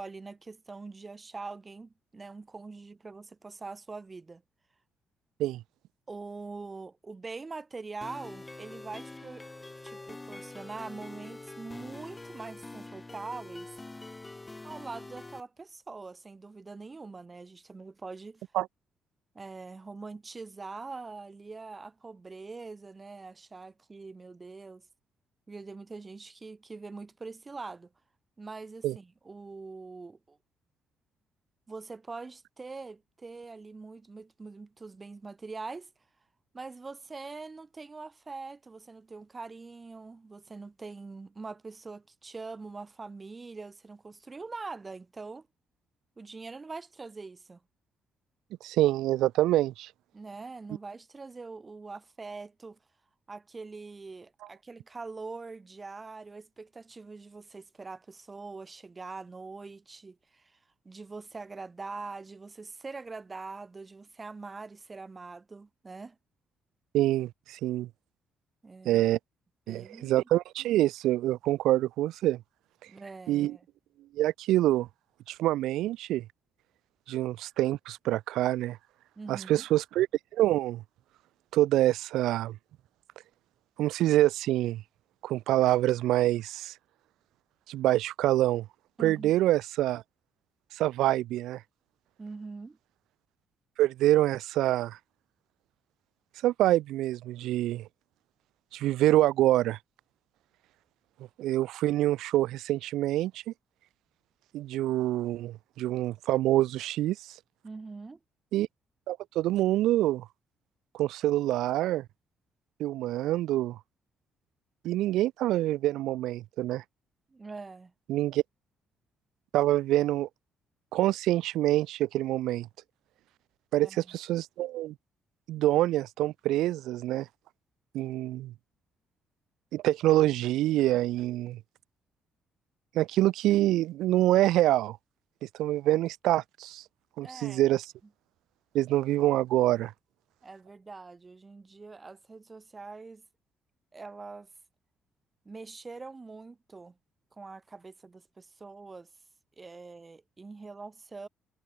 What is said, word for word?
ali na questão de achar alguém, né, um cônjuge para você passar a sua vida. Sim. O, o bem material, ele vai te, te proporcionar momentos muito mais confortáveis ao lado daquela pessoa, sem dúvida nenhuma, né? A gente também pode é, romantizar ali a, a pobreza, né? Achar que, meu Deus, porque tem muita gente que, que vê muito por esse lado. Mas, assim, o... você pode ter, ter ali muito, muito, muitos bens materiais, mas você não tem o afeto, você não tem o carinho, você não tem uma pessoa que te ama, uma família, você não construiu nada. Então, o dinheiro não vai te trazer isso, Sim, exatamente. né? Não vai te trazer o, o afeto, aquele, aquele calor diário, a expectativa de você esperar a pessoa chegar à noite, de você agradar, de você ser agradado, de você amar e ser amado, né? Sim, sim. É bem difícil. Exatamente isso, eu concordo com você. E, É, e aquilo, ultimamente, de uns tempos pra cá, né, as uhum, pessoas perderam toda essa, vamos dizer assim, com palavras mais de baixo calão, uhum, perderam essa, essa vibe, né? uhum, Perderam essa, essa vibe mesmo de, de viver o agora. Eu fui em um show recentemente de um, de um famoso X uhum, e tava todo mundo com celular, filmando, e ninguém tava vivendo o momento, né? é, Ninguém tava vivendo conscientemente aquele momento. Parece que as é, pessoas estão idôneas, estão presas, né? Em, em tecnologia, em naquilo que não é real. Eles estão vivendo status, vamos é, dizer assim. Eles não vivem agora. é verdade. Hoje em dia, as redes sociais, elas mexeram muito com a cabeça das pessoas, é, em relação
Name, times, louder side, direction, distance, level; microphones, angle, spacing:
voice 1, 0.0-4.4 6.1-9.5 9.8-13.8 14.6-18.4 19.3-24.9 25.5-27.9 28.4-30.4 31.7-35.9 36.5-45.5 46.2-47.6 50.1-52.8 53.3-60.6 60.8-66.2 68.6-69.0 69.7-70.2 72.9-73.7 79.2-79.7 89.0-89.3 92.2-92.8 107.6-108.2 117.3-117.9 123.7-124.1 137.2-137.6 140.4-143.2 143.9-144.5 145.4-147.0 147.3-149.1 149.6-151.3, right 4 dB, 25° right, 3.2 m, -43 dB
sound 1, 8.0-15.4, left 2 dB, 15° left, 1.0 m, -45 dB
voice 2, 48.6-49.9 66.9-67.9 68.9-69.2 69.7-72.4 73.3-73.6 74.1-74.9 75.3-76.2 77.1-78.8 79.3-80.1 80.3-80.8 81.5-82.6 83.8-84.8 85.2-86.7 87.7-88.7 89.0-90.0 90.7-91.6 93.8-95.0 96.4-97.9 98.7-99.8 101.4-103.5 104.5-107.2 108.5-108.7 109.1-110.2 110.9-112.0 112.8-113.8 114.8-116.8 118.1-118.4 119.5-120.3 120.9-122.7 123.7-124.9 125.5-127.3 127.9-128.5 129.7-131.6 132.9-135.0 135.6-136.8 137.2-137.8 138.7-139.9, right 15 dB, 85° right, 0.3 m, -26 dB
cardioid pair, 90°, 0 cm